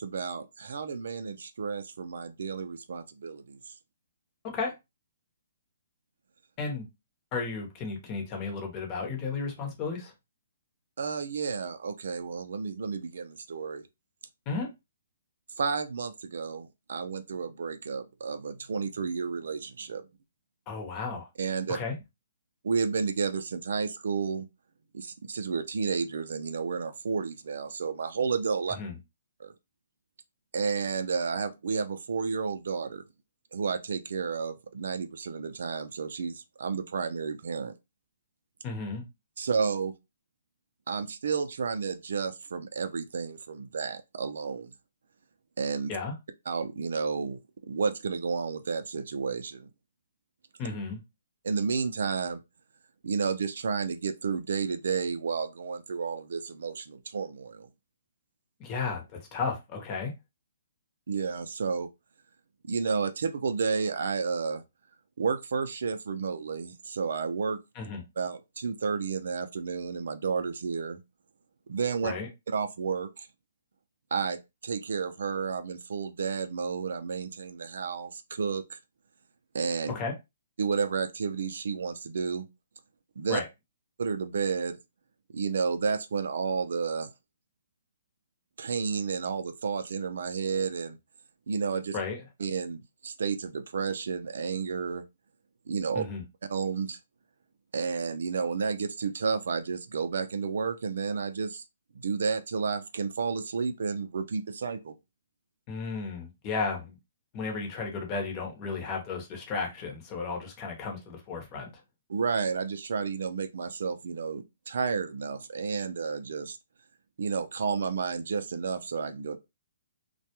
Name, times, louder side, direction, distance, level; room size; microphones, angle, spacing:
voice 1, 0.0-3.6 11.0-13.8 15.6-20.0 21.4-21.8 22.6-24.5 24.9-28.8 29.4-29.5 30.5-33.0 33.5-37.7 39.4-39.9 40.9-44.7 45.6-45.9 46.5-47.4 47.7-49.7 51.4-52.4 53.0-57.7 61.1-61.9 62.7-64.6 65.2-67.6 68.2-71.0 71.7-72.1 72.5-73.3 74.1-78.8 79.5-79.9 80.6-82.5 83.2-83.4 84.0-84.8 85.3-87.1 88.6-91.0 91.5-92.0 92.4-95.0 95.7-96.0 96.5-97.0 97.7-101.6 101.9-105.0 112.1-116.6 117.2-119.4, right 5 dB, 70° right, 0.4 m, -31 dB
voice 2, 7.3-10.1 14.5-14.7 20.7-21.3 21.7-21.9 28.8-28.9 38.6-39.0 45.9-46.1 50.6-51.0 58.6-59.0 59.3-60.1 67.8-68.0 72.0-72.3 79.9-80.1 83.3-83.4 91.9-92.2 95.9-96.2 105.7-107.0 107.3-111.7, left 4 dB, 25° left, 0.9 m, -33 dB
2.2 x 2.1 x 2.9 m
hypercardioid pair, 150°, 0 cm